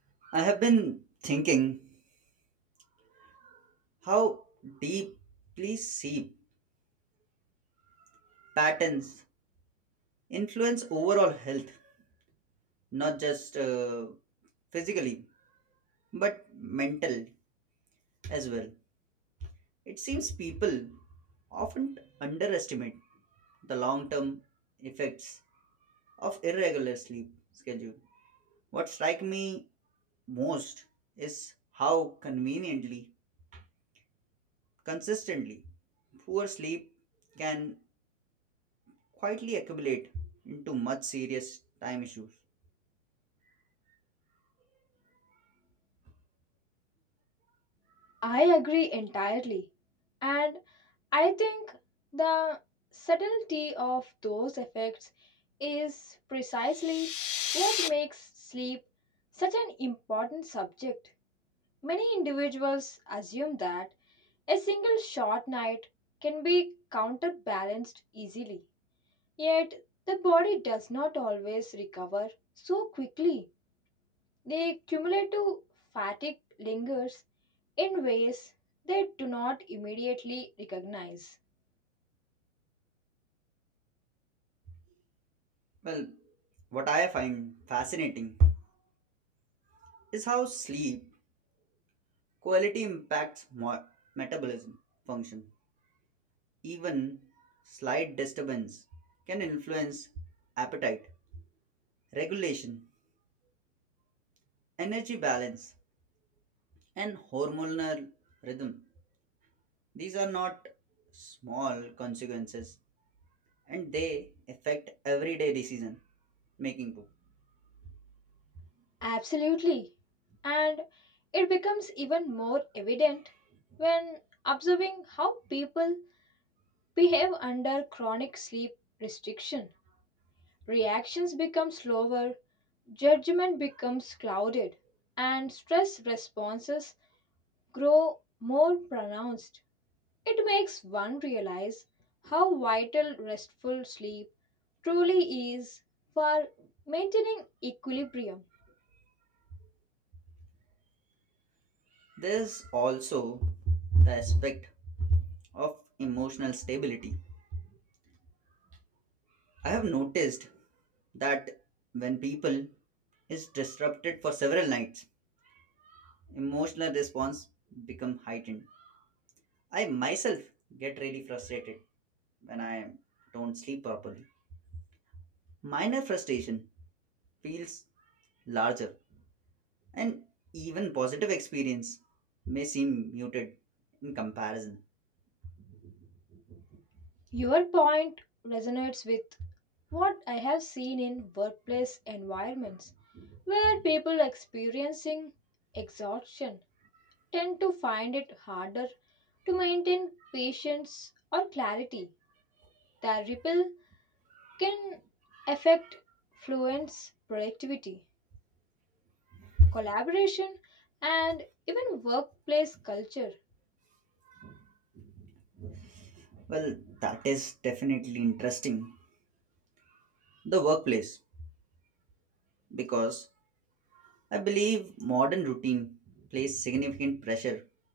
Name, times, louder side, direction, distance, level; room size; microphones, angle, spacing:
voice 1, 0.2-1.9 3.2-3.6 4.0-5.1 5.6-6.3 8.4-9.2 10.3-11.8 12.9-14.2 14.7-15.3 16.1-17.3 18.2-18.7 19.9-21.0 21.5-23.0 23.6-24.4 24.8-25.4 26.2-27.3 27.7-28.0 28.7-29.6 30.3-30.8 31.2-33.1 34.9-35.6 36.3-36.9 37.4-37.8 39.2-40.1 40.4-42.3 85.8-86.2 86.7-88.5 90.1-91.1 92.4-93.9 94.2-94.8 95.1-95.5 96.6-97.2 97.7-98.8 99.3-100.1 100.6-101.1 102.1-102.8 104.8-105.7 107.0-108.1 108.4-108.8 109.9-110.6 111.1-112.7 113.7-116.0 116.6-117.0 152.2-154.7 155.0-155.2 155.5-157.2 159.6-160.5 161.1-161.6 161.9-162.7 163.3-165.0 165.9-167.4 167.7-168.7 169.7-171.8 172.4-173.0 173.3-174.2 175.6-176.7 177.4-177.8 178.5-178.9 179.9-180.2 180.5-182.0 182.5-183.5 184.0-184.8 185.8-185.9 192.6-192.7 193.1-193.3 204.3-204.6 205.3-205.5 206.4-206.5 209.4-209.7 214.3-214.6 215.2-215.3 215.6-216.1 216.5-219.0 220.4-221.2 222.7-223.3 224.3-227.6, right 4 dB, 20° right, 0.9 m, -31 dB
voice 2, 48.2-49.6 50.2-50.6 51.1-51.7 52.1-52.6 53.0-55.0 55.6-57.1 57.5-58.8 59.4-61.0 61.8-63.9 64.5-65.8 66.2-68.6 69.4-69.8 70.1-72.3 72.6-73.5 74.5-75.6 75.9-76.3 76.6-77.2 77.8-78.5 78.9-81.3 119.0-119.9 120.4-120.8 121.3-123.2 123.8-124.2 124.4-126.0 127.0-128.7 129.0-129.7 130.7-132.3 132.9-134.7 135.2-136.9 137.7-138.1 138.4-139.5 140.3-141.8 142.2-144.2 144.8-145.8 146.2-146.5 146.9-148.4 187.3-188.1 188.4-189.2 189.9-192.9 193.5-195.3 195.7-196.6 197.3-198.9 199.5-202.1 203.0-203.7 204.6-205.0 205.5-205.8 206.4-208.0 209.7-210.5 211.0-213.3, equal, 10° left, 1.3 m, -30 dB
sound 1, 56.6-57.9, left 10 dB, 45° left, 0.5 m, -32 dB
2.9 x 2.8 x 3.9 m
hypercardioid pair, 120°, 39 cm